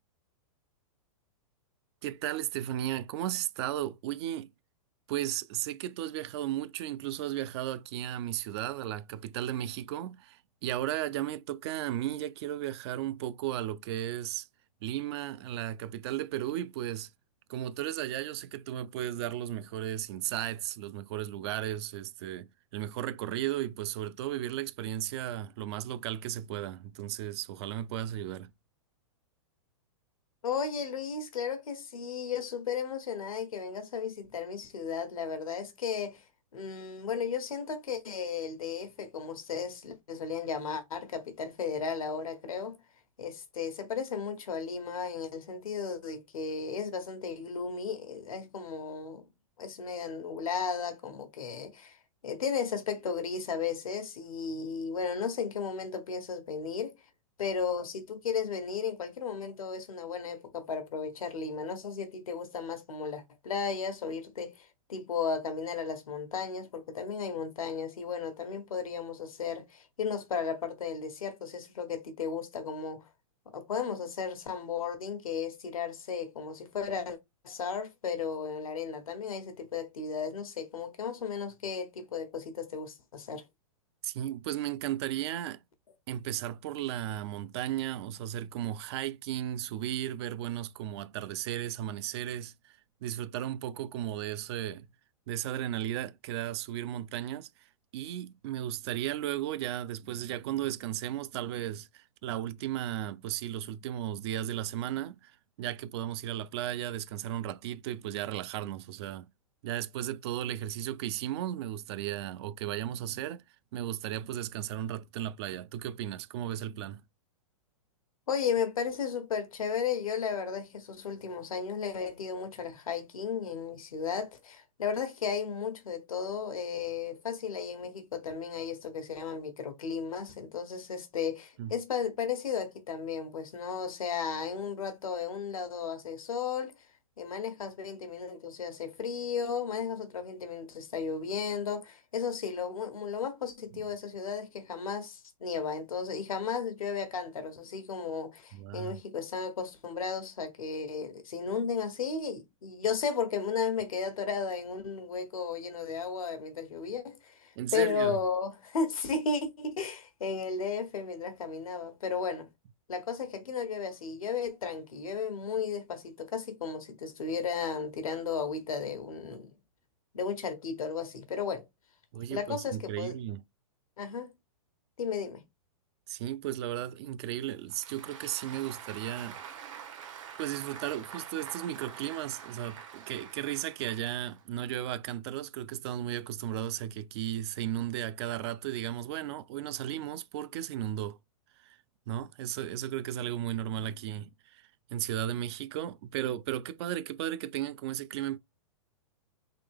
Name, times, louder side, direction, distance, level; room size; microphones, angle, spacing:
voice 1, 2.0-4.5 5.1-14.5 14.8-17.1 17.5-28.5 84.0-85.6 86.1-92.7 93.0-94.9 95.3-97.5 97.9-105.3 105.6-109.3 109.6-113.4 113.7-117.0 131.6-131.7 148.5-149.0 157.6-158.2 172.1-173.4 176.1-179.4 180.4-191.2 191.6-191.8 192.1-198.4, right 12 dB, 50° right, 0.5 m, -35 dB
voice 2, 30.4-36.2 36.5-42.8 43.2-49.3 49.6-52.0 52.2-56.9 57.4-73.0 73.5-77.2 77.4-83.4 118.3-136.7 137.2-162.5 162.9-169.5 170.1-171.6 172.3-173.2 174.0-174.3 175.0-175.4, left 6 dB, 85° left, 1.2 m, -34 dB
Applause, 177.5-184.6, right 8 dB, 65° right, 1.1 m, -46 dB
3.8 x 2.9 x 3.4 m
hypercardioid pair, 130°, 18 cm